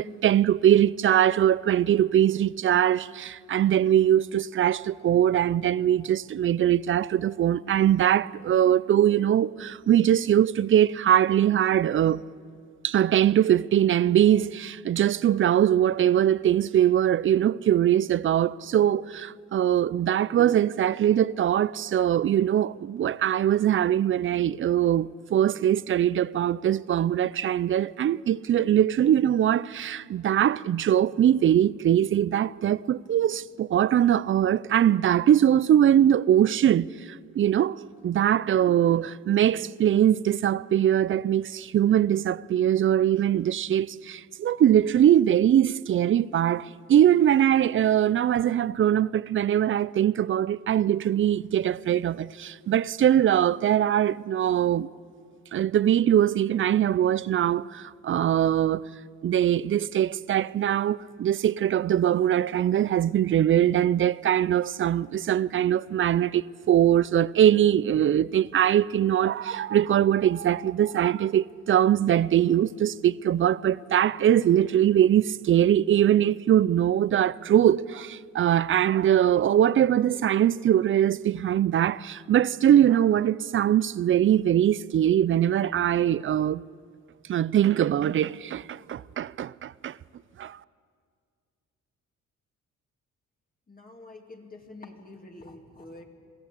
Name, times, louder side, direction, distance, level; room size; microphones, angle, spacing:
voice 1, 0.0-12.2 12.8-54.9 55.5-58.8 59.2-86.6 87.3-90.0 90.4-90.6, right 10 dB, 45° right, 0.5 m, -22 dB
voice 2, 93.7-96.0, left 2 dB, 30° left, 2.4 m, -46 dB
22.5 x 15.0 x 8.3 m
cardioid pair, 90°, 30 cm